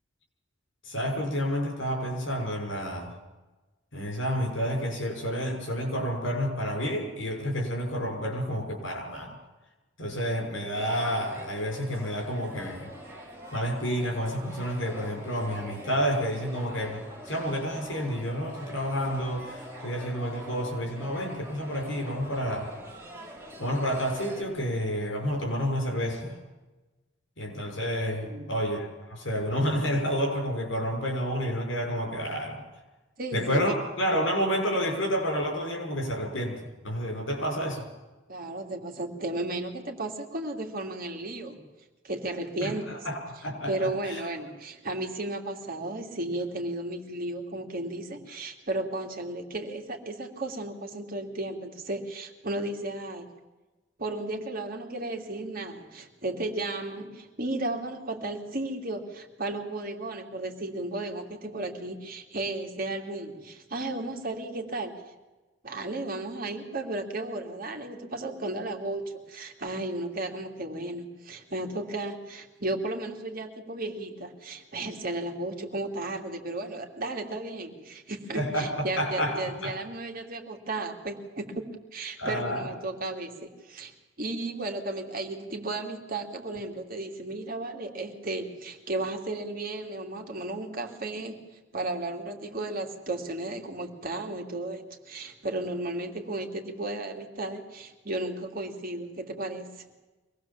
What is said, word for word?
Sabes que últimamente estaba pensando en la, en esas amistades que sie- suelen, suelen corrompernos para bien y otras que suelen corrompernos como que para mal. Entonces me da, hay veces que me da como que mala espina con esas personas que, por ejemplo, mis amistades que dicen como que, chamo, ¿qué estás haciendo? Y yo no, estoy trabajando, estoy haciendo cualquier cosa. Me dicen, no, ven, ¿qué pasa por aquí? Vamos para, vamos para tal sitio que vamos a tomarnos una cerveza. Y entonces, oye, no sé, de alguna manera u otra como que corrompen a uno y uno queda como que, ah. Sí, Después, sí, no- sí. claro, uno al momento lo disfruta, pero el otro día como que se arrepiente. No sé, ¿no te pasa eso? Claro, te pasa, te me imagino que te pasa cuando te forman el lío, que te arrepientes. Pero bueno, bueno, a mí sí me ha pasado y sí he tenido mis líos, como quien dice, pero cónchale, que esa- esas cosas no pasan todo el tiempo. Entonces uno dice, ay, por un día que lo haga no quiere decir nada. Te te llaman, mira, vámonos para tal sitio, para los bodegones, por decirte, un bodegón que esté por aquí, eh, sea el boom. Ay, vamos a salir, ¿qué tal? Dale, vamos ahí, pues, pero ¿a qué hora? Dale, yo te paso buscando a las ocho. Ay, uno queda como que bueno, me va a tocar. Yo por lo menos soy ya tipo viejita. Verse a las ocho como tarde, pero bueno, dale, está bien. Ya, ya, ya, ya a las nueve ya estoy acostada, pues. Pero bueno, me Ah, toca a veces. Y bueno, también hay un tipo de amistad que, por ejemplo, te dice, mira, vale, este, ¿qué vas a hacer el viernes? Vamos a tomarnos un café para hablar un ratico de las situaciones de cómo estamos y todo esto. Pero normalmente con este tipo de amistades yo nunca coincido. ¿Qué te parece?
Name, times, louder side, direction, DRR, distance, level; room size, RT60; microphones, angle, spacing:
voice 1, 0.8-3.1 3.9-9.4 10.0-12.9 13.5-22.7 23.6-26.4 27.4-32.6 33.3-36.6 36.8-37.8 42.6-44.2 78.4-79.7 82.2-82.7, equal, 80° left, 4 dB, 6.9 m, -30 dB
sound 1, 10.7-24.4, equal, 15° right, 6.5 m, -44 dB
voice 2, 28.2-28.5 33.2-33.8 38.3-41.7 42.0-42.9 43.7-53.3 54.0-65.0 65.6-83.9 84.2-99.8, right 2 dB, 50° right, 3 dB, 2.8 m, -34 dB
25.0 x 19.0 x 7.5 m, 1.1 s
head